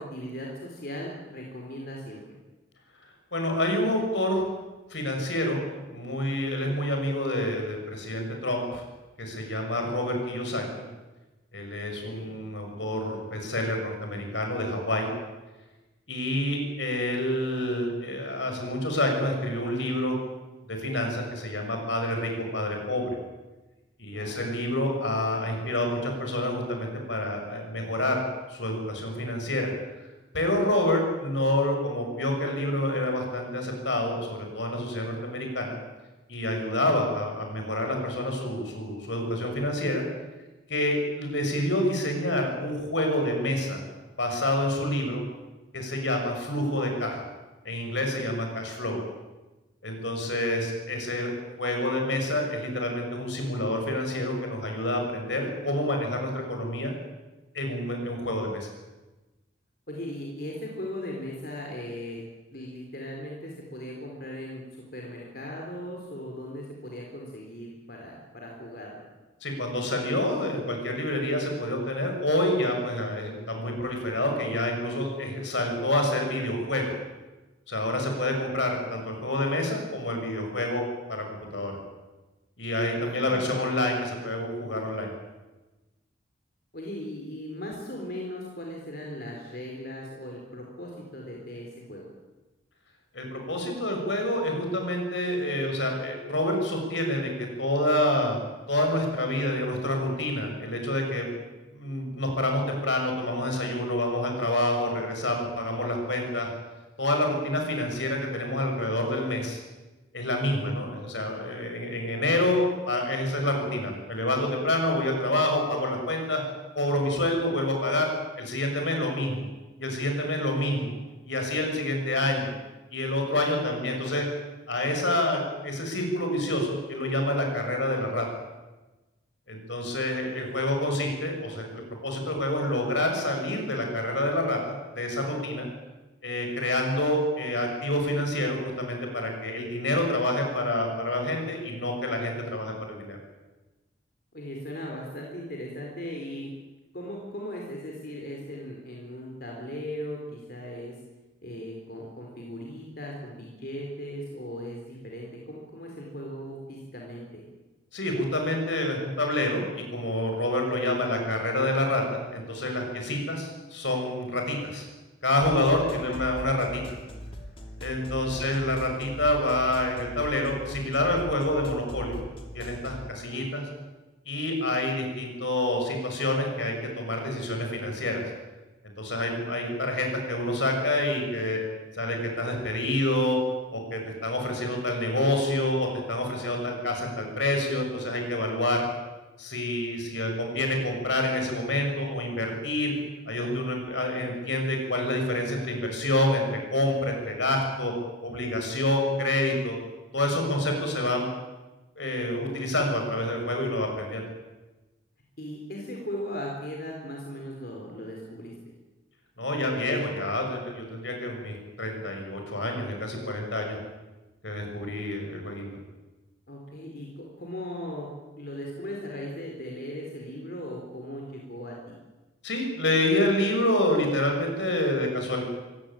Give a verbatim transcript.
actividad social recomienda siempre? Bueno, hay un autor financiero, muy, él es muy amigo de- del presidente Trump, que se llama Robert Kiyosaki. Él es un autor bestseller norteamericano de Hawái y él eh, hace muchos años escribió un libro de finanzas que se llama Padre Rico, Padre Pobre. Y ese libro ha, ha inspirado a muchas personas justamente para eh, mejorar su educación financiera. Pero Robert, no, como vio que el libro era bastante aceptado, sobre todo en la sociedad norteamericana, y ayudaba a, a mejorar a las personas su, su- su educación financiera, que decidió diseñar un juego de mesa basado en su libro que se llama Flujo de Caja. En inglés se llama Cash Flow. Entonces, ese juego de mesa es literalmente un simulador financiero que nos ayuda a aprender cómo manejar nuestra economía en un, en un juego de mesa. Oye, y y ese juego de mesa, eh, ¿literalmente se podía comprar en supermercados o dónde se podía conseguir para para jugarlo? Sí, cuando salió, en cualquier librería se podía obtener. Hoy ya pues, eh, está muy proliferado que ya incluso eh, saltó a ser videojuego. O sea, ahora se puede comprar tanto el juego de mesa como el videojuego para computadora. Y hay también la versión online que se puede jugar online. Oye, y y más o menos, ¿cuáles eran las reglas o el propósito de de ese juego? El propósito del juego es justamente, eh, o sea, eh, Robert sostiene de que toda, toda nuestra vida, de nuestra rutina, el hecho de que mm, nos paramos temprano, tomamos desayuno, vamos al trabajo, regresamos, pagamos las cuentas, toda la rutina financiera que tenemos alrededor del mes es la misma, ¿no? O sea, eh, en, en enero ah, esa es la rutina. Me levanto temprano, voy al trabajo, pago las cuentas, cobro mi sueldo, vuelvo a pagar, el siguiente mes lo mismo, y el siguiente mes lo mismo, y así el siguiente año y el otro año también. Entonces, a esa, ese círculo vicioso, él lo llama la carrera de la rata. Entonces, el juego consiste, o sea, el propósito del juego es lograr salir de la carrera de la rata, de esa rutina, eh, creando eh, activos financieros justamente para que el dinero trabaje para, para la gente y no que la gente trabaje para el dinero. Oye, suena bastante interesante. ¿Y cómo cómo es? Es decir, ¿es en en un tablero, quizá es, eh, con con figuritas, con billetes o es diferente? ¿Cómo cómo es el juego físicamente? Sí, justamente es un tablero y como Robert lo llama la carrera de la rata, entonces las piecitas son ratitas. Cada jugador tiene una, una ratita. Entonces la ratita va en el tablero, similar al juego de Monopolio. Tiene estas casillitas y hay distintas situaciones que hay que tomar decisiones financieras. Entonces hay, hay tarjetas que uno saca y que sale que estás despedido o que te están ofreciendo tal negocio o te están ofreciendo tal casa en tal precio. Entonces hay que evaluar si, si conviene comprar en ese momento o invertir. Ahí es donde uno em- ah, entiende cuál es la diferencia entre inversión, entre compra, entre gasto, obligación, crédito. Todos esos conceptos se van eh, utilizando a través del juego y lo va aprendiendo. ¿Y ese juego a qué edad más o menos lo lo descubriste? No, ya viejo, ya yo tendría que mis treinta y ocho años, ya casi cuarenta años que descubrí el jueguito. Okey, ¿y có cómo lo descubres a raíz de de leer ese libro o cómo llegó a ti? Sí, leí el libro literalmente de casualidad.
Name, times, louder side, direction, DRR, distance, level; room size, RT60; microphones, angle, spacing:
voice 1, 0.0-2.2 11.9-12.3 24.1-24.4 51.2-51.3 59.9-62.2 62.5-69.0 83.0-83.4 86.7-92.1 110.6-110.8 144.3-146.5 146.9-150.9 151.4-157.4 165.8-166.0 168.3-168.6 173.3-173.6 205.4-208.5 216.5-218.1 218.4-221.9, left 1 dB, 55° left, -1 dB, 4.2 m, -38 dB
voice 2, 3.3-4.4 4.9-5.6 5.9-8.8 9.2-10.8 11.5-15.1 16.1-20.2 20.7-23.1 24.0-28.2 28.5-29.7 30.3-35.8 36.3-40.0 40.7-43.8 44.2-45.2 45.7-47.2 47.6-49.0 49.8-56.9 57.5-58.7 69.4-76.9 77.7-80.8 81.1-81.7 82.6-85.1 93.1-98.4 98.7-101.3 101.7-106.5 107.0-109.6 110.1-116.4 116.7-118.1 118.4-119.5 119.8-120.9 121.2-122.5 122.9-124.3 124.7-128.3 129.5-135.7 136.2-143.2 157.9-164.9 165.2-167.0 167.8-172.2 172.5-173.7 174.2-178.2 179.0-181.6 181.9-183.4 183.7-188.9 189.4-192.9 193.3-197.9 198.2-199.8 200.1-201.2 202.0-204.3 209.4-213.8 214.4-215.6 222.4-225.4, left 1 dB, 75° left, 3 dB, 6.5 m, -28 dB
sound 1, 165.4-173.1, equal, 30° left, 2.9 m, -41 dB
25.5 x 17.0 x 9.1 m, 1.1 s
head